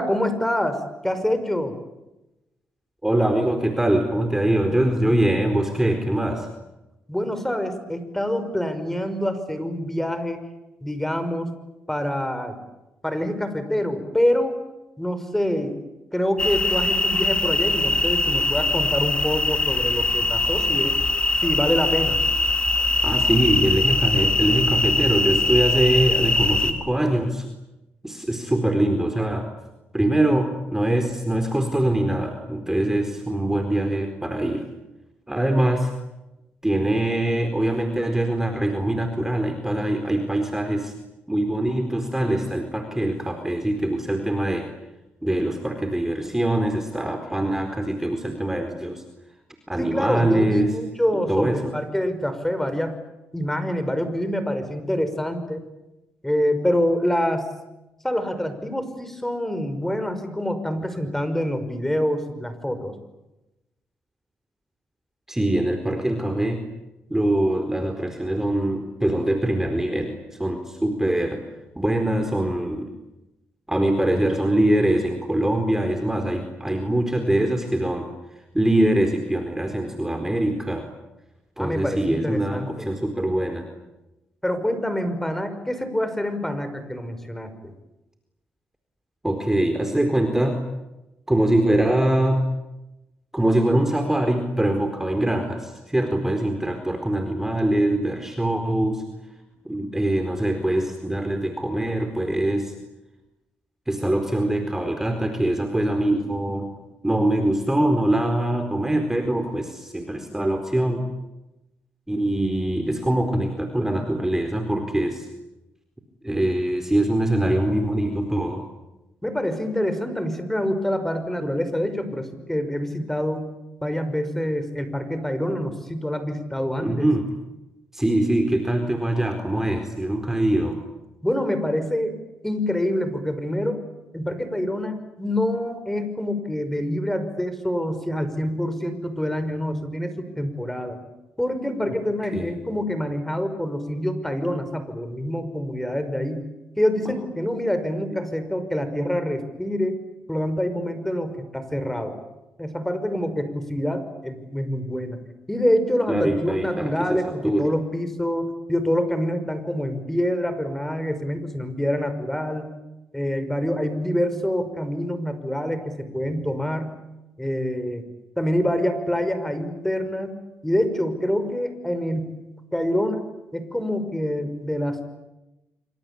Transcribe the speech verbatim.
¿Cómo estás? ¿Qué has hecho? Hola amigo, ¿qué tal? ¿Cómo te ha ido? Yo, yo bien, ¿vos qué? ¿Qué más? Bueno, sabes, he estado planeando hacer un viaje, digamos, para, para el eje cafetero, pero no sé, creo que tú has hecho un viaje por allá y no sé si me puedas contar un poco sobre lo que pasó, si, es- si vale la pena. Ah, sí, el eje, cafe- el eje cafetero. Yo estuve hace, hace como cinco años. Es es súper lindo. O sea, primero, no es, no es costoso ni nada. Entonces es un buen viaje para ir. Además, tiene, obviamente allá es una región muy natural. Hay, pa- hay, hay paisajes muy bonitos, tal. Está el Parque del Café, si te gusta el tema de, de los parques de diversiones. Está Panaca, si te gusta el tema de los Sí, claro, yo vi animales y mucho todo sobre el eso. Parque del Café, varias imágenes, varios videos y me pareció interesante. Eh, pero las, o sea, los atractivos sí son buenos, así como están presentando en los videos y las fotos. Sí, en el Parque del Café lo- las atracciones son, pues son de primer nivel, son súper buenas, son, a mi parecer, son líderes en Colombia. Es más, hay, hay muchas de esas que son líderes y pioneras en Sudamérica. Ah, me Entonces pareció sí, es una interesante. opción súper buena. Pero cuéntame, en Panaca, ¿qué se puede hacer en Panaca que lo mencionaste? Ok, hazte de cuenta como si fuera, como si fuera un safari, pero enfocado en granjas, ¿cierto? Puedes interactuar con animales, ver shows, eh, no sé, puedes darles de comer, puedes... Está la opción de cabalgata, que esa pues a mí no, no me gustó, no la tomé, pero pues siempre está la opción. Y es como conectar con la naturaleza porque es, eh, sí es un escenario muy bonito todo. Me parece interesante, a mí siempre me gusta la parte de naturaleza, de hecho, por eso es que he visitado varias veces el Parque Tayrona, no sé si tú lo has visitado antes. Ujú. Sí, sí, ¿qué tal te fue allá? ¿Cómo es? Yo nunca he ido. Bueno, me parece increíble porque primero, el Parque Tayrona no es como que de libre acceso ci- al cien por ciento todo el año, no, eso tiene sus temporadas. Porque el Parque Tayrona es, es como que manejado por los indios Taironas, o sea, por las mismas comunidades de ahí, que ellos dicen que no, mira, tenemos que hacer como que la tierra respire, por lo tanto hay momentos en los que está cerrado. Esa parte como que exclusividad es, es muy buena. Y de hecho los Claro, y para atractivos evitar que se naturales, porque todos los sature. pisos, digo, todos los caminos están como en piedra, pero nada de cemento, sino en piedra natural. Eh, hay varios, hay diversos caminos naturales que se pueden tomar. Eh, también hay varias playas ahí internas. Y de hecho, creo que en el Cairona es como que de las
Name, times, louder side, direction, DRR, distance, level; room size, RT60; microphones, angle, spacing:
voice 1, 0.0-1.8 7.1-10.4 10.8-11.5 11.9-12.6 13.0-14.6 15.0-15.8 16.1-20.9 21.4-22.2 49.8-53.0 53.3-55.6 56.2-57.5 58.0-63.0 81.6-82.9 84.4-87.7 119.2-123.5 123.8-127.1 131.2-132.2 132.4-133.8 134.1-141.0 141.4-146.4 146.8-150.0 150.3-152.1 152.6-155.2 155.5-162.7 163.1-167.0 167.4-168.0 168.4-170.3 170.6-172.4 172.7-173.3 173.5-175.0, equal, 5° left, 10 dB, 5.8 m, -26 dB
voice 2, 3.0-6.5 23.0-27.5 28.0-29.5 29.9-34.7 35.3-35.9 36.6-40.9 41.3-44.7 45.2-49.0 49.7-50.8 51.3-51.7 65.3-66.6 67.1-71.4 71.7-72.9 73.7-80.9 81.6-83.7 89.2-90.6 91.3-92.4 93.3-99.0 99.6-102.7 103.9-106.7 107.0-111.1 112.1-115.3 116.2-118.7 126.8-127.3 127.9-130.8 142.3-142.5 156.1-157.7, right 1 dB, 10° right, 5 dB, 4.3 m, -23 dB
calenzana crickets, 16.4-26.7, left 2 dB, 25° left, 3.9 m, -22 dB
26.5 x 26.0 x 8.8 m, 0.97 s
cardioid pair, 75°, 4 cm